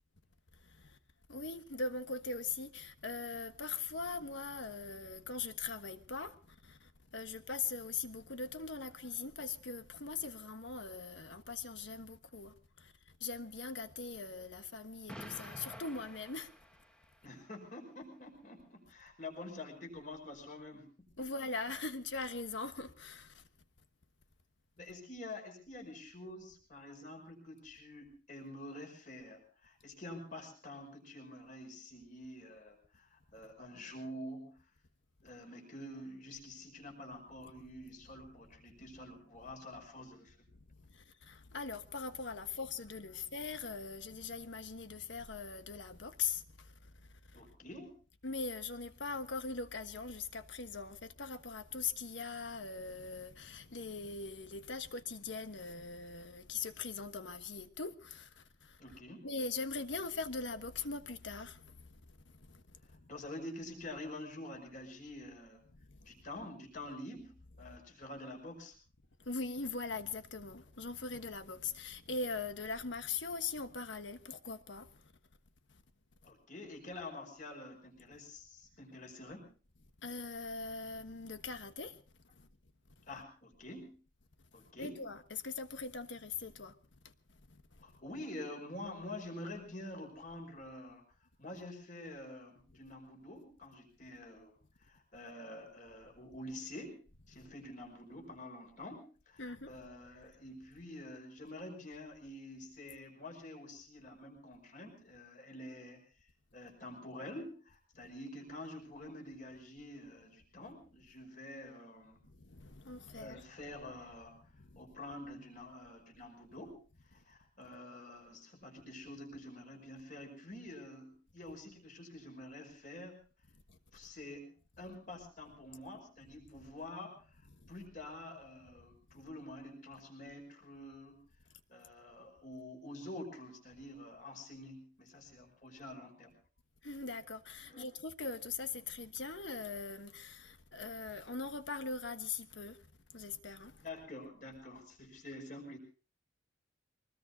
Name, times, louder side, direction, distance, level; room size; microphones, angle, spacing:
voice 1, 0.6-1.0 1.3-16.5 21.2-23.5 40.8-47.4 48.2-58.8 59.2-63.1 65.8-66.2 69.2-75.1 75.7-75.8 76.2-76.3 80.0-82.0 82.3-82.5 84.6-86.8 87.0-87.8 97.3-97.4 99.4-99.7 112.2-113.4 114.6-114.8 123.7-123.8 127.6-127.7 136.8-143.8, left 4 dB, 70° left, 1.3 m, -41 dB
Explosion, 15.1-17.3, equal, 5° left, 1.3 m, -50 dB
voice 2, 17.2-21.3 24.8-34.6 35.2-40.5 47.3-47.9 58.8-59.3 63.1-65.6 66.0-68.7 76.2-79.5 83.1-84.0 84.5-85.0 87.8-91.0 91.4-97.0 97.3-106.0 106.5-112.2 113.2-123.2 123.9-131.2 131.7-136.3 137.6-137.8 143.7-145.8, left 1 dB, 40° left, 5.2 m, -48 dB
24.0 x 20.5 x 2.8 m
head